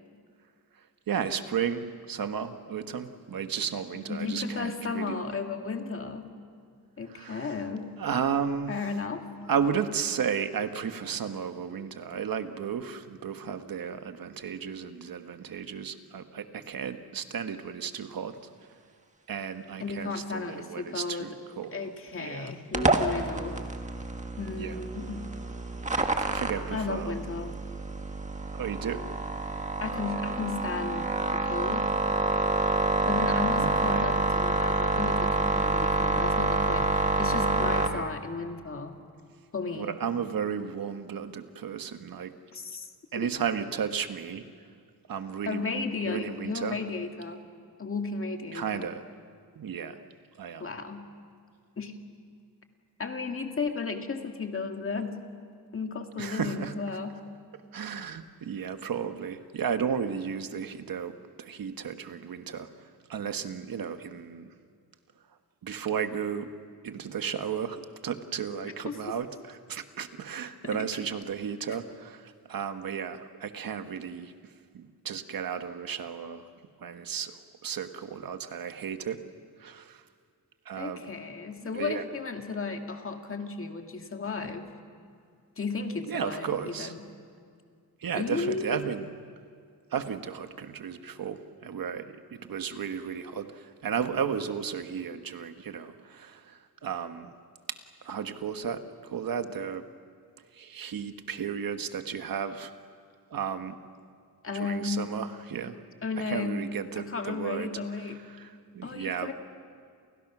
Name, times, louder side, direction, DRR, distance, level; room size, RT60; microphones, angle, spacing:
voice 1, 1.1-5.2 7.1-7.5 8.0-8.8 9.5-18.4 19.3-21.9 22.2-22.5 24.6-24.8 26.3-27.1 28.6-29.0 33.6-34.0 37.3-38.1 39.7-42.3 43.1-44.5 45.1-45.7 46.0-46.8 48.5-49.0 49.6-50.0 50.4-50.7 56.2-56.7 57.7-64.5 65.6-66.5 66.8-76.4 76.8-79.2 79.6-80.0 80.6-81.0 81.7-82.0 86.1-86.9 88.0-89.1 89.9-97.3 97.7-97.8 98.0-99.8 100.5-102.7 103.3-103.8 104.5-105.8 106.2-109.3, right 7 dB, 65° right, 8 dB, 1.4 m, -34 dB
voice 2, 3.9-6.3 7.0-7.9 8.7-9.3 19.8-21.3 21.7-23.6 24.4-25.3 26.7-27.5 29.8-31.8 33.1-39.0 39.5-39.9 42.5-42.9 43.2-43.3 45.5-47.4 47.8-48.9 50.6-51.1 51.8-52.0 53.0-55.2 55.7-57.2 68.6-69.1 70.7-70.9 80.8-84.7 85.6-87.0 88.1-88.9 104.4-105.1 106.0-106.6 107.0-108.2 108.8-109.3, left 4 dB, 35° left, 4 dB, 2.0 m, -34 dB
sound 1, 22.7-37.9, right 2 dB, 20° right, 1.6 m, -27 dB
29.5 x 29.0 x 6.1 m, 2.2 s
wide cardioid pair, 145°, 37 cm